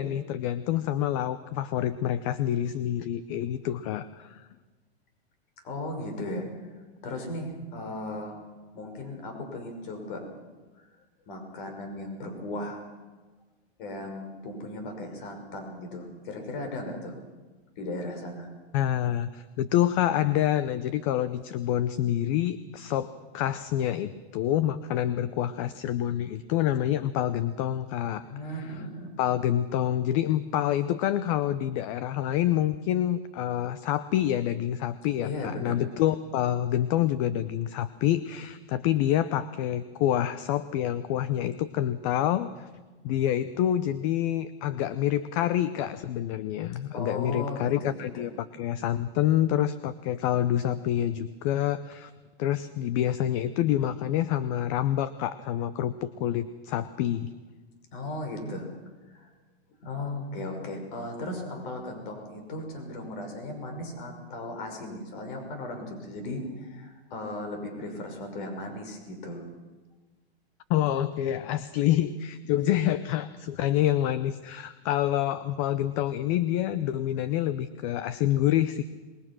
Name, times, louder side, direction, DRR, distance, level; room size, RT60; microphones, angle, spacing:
voice 1, 0.0-4.4 18.7-23.1 23.3-28.2 29.2-42.7 43.0-52.1 52.4-57.3 70.7-78.8, left 11 dB, 30° left, 15 dB, 0.7 m, -27 dB
voice 2, 5.6-6.8 7.0-8.4 8.7-10.3 10.8-10.9 11.3-12.8 13.8-17.2 17.8-18.5 28.2-29.2 35.2-35.8 46.9-48.3 57.9-58.7 59.1-59.3 59.8-69.4, left 2 dB, 50° left, 5 dB, 5.8 m, -36 dB
26.0 x 21.0 x 6.2 m, 1.3 s
hypercardioid pair, 150°, 33 cm